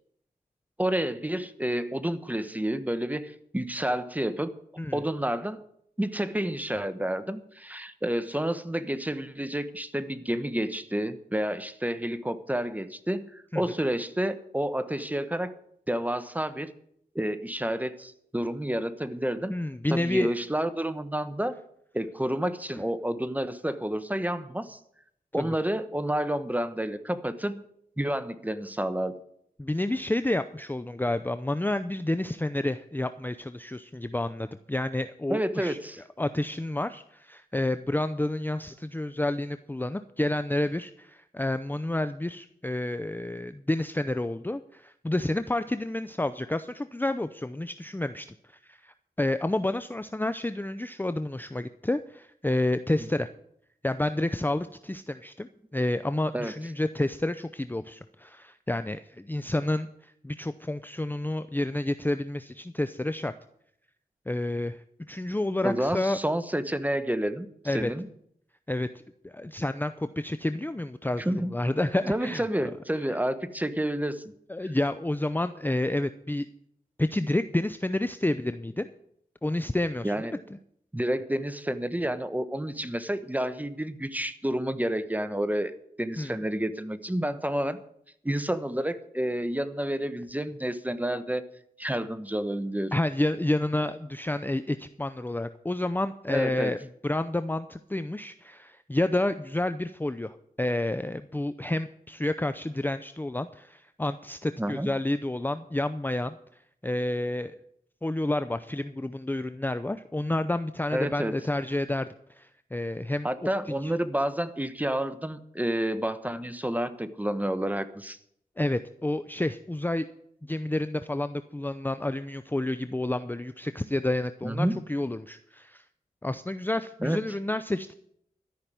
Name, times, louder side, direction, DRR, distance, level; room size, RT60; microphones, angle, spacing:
voice 1, 0.8-4.5 4.9-5.6 6.0-15.5 15.9-16.7 17.1-19.5 19.9-21.6 21.9-24.8 25.3-27.6 28.0-29.2 35.3-36.0 56.3-56.5 65.6-68.1 71.2-71.5 72.1-74.2 80.0-80.3 80.9-85.7 86.0-87.8 88.2-91.4 91.8-92.9 96.3-96.7 104.6-104.9 110.9-111.4 113.2-118.2 124.4-124.8 127.0-127.2, right 1 dB, 10° right, 12 dB, 1.0 m, -29 dB
voice 2, 19.5-20.3 25.4-25.5 29.6-35.8 36.2-53.3 53.8-63.3 64.3-66.2 67.7-67.9 68.7-68.9 69.2-72.4 74.5-76.5 77.0-78.9 79.4-80.3 86.2-86.4 92.9-106.4 106.8-107.6 108.0-113.3 113.7-113.9 118.6-120.1 120.4-125.8 126.2-128.0, left 1 dB, 10° left, 11 dB, 0.6 m, -30 dB
13.5 x 5.9 x 9.2 m, 0.71 s
cardioid pair, 50°, 16 cm